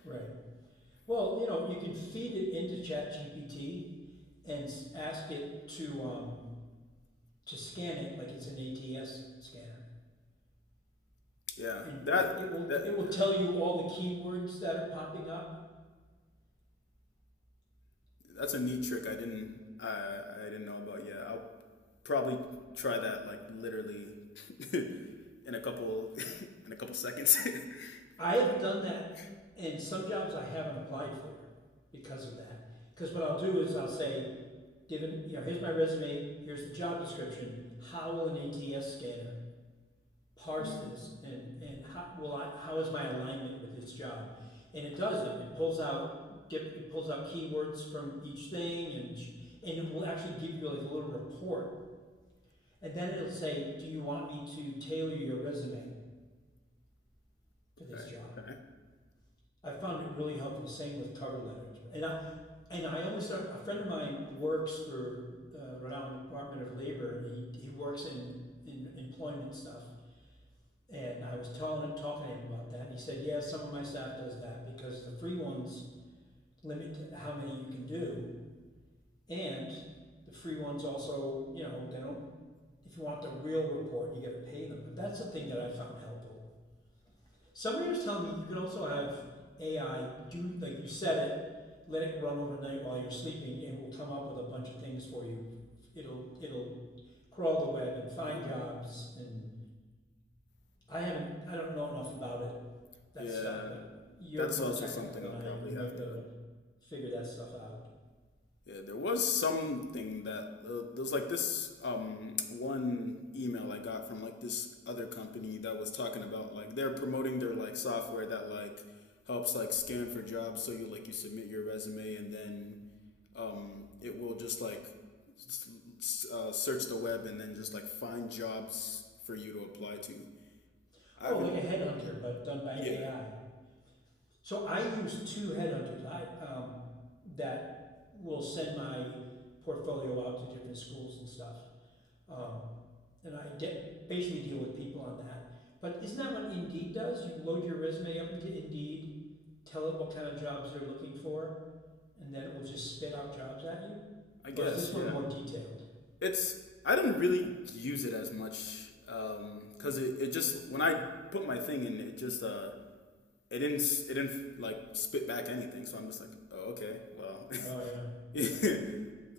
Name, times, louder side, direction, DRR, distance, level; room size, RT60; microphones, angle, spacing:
voice 1, 1.1-3.9 4.4-6.4 7.5-9.8 11.8-12.1 12.4-15.5 28.2-29.1 29.6-31.4 31.9-32.6 33.0-34.3 34.9-39.3 40.4-51.7 52.8-55.9 57.8-58.3 59.6-62.4 62.7-68.4 68.6-69.8 70.9-75.8 76.6-78.3 79.3-79.8 80.3-82.2 82.8-86.4 87.5-89.2 89.6-91.4 91.9-95.5 95.9-96.7 97.3-99.5 100.9-102.5 103.1-103.8 104.2-106.2 106.9-107.8 130.9-133.3 134.4-136.8 137.2-137.7 138.1-139.2 139.6-141.6 142.3-142.7 143.2-145.4 145.8-149.1 149.7-151.6 152.1-154.0 154.5-155.8 167.6-168.1, equal, 20° left, -3 dB, 1.1 m, -38 dB
voice 2, 11.6-12.3 12.7-12.8 18.3-21.4 22.0-22.4 22.8-24.9 25.5-28.0 40.6-40.8 57.9-58.6 98.3-98.6 103.2-103.7 104.4-106.2 108.7-118.7 119.3-122.8 123.3-124.8 125.5-129.0 129.3-130.3 131.2-131.5 132.8-133.1 154.4-155.2 156.2-156.5 156.8-161.1 161.3-162.7 163.5-167.7 168.3-168.9, left 4 dB, 65° left, 6 dB, 0.6 m, -36 dB
8.4 x 7.5 x 2.7 m, 1.4 s
head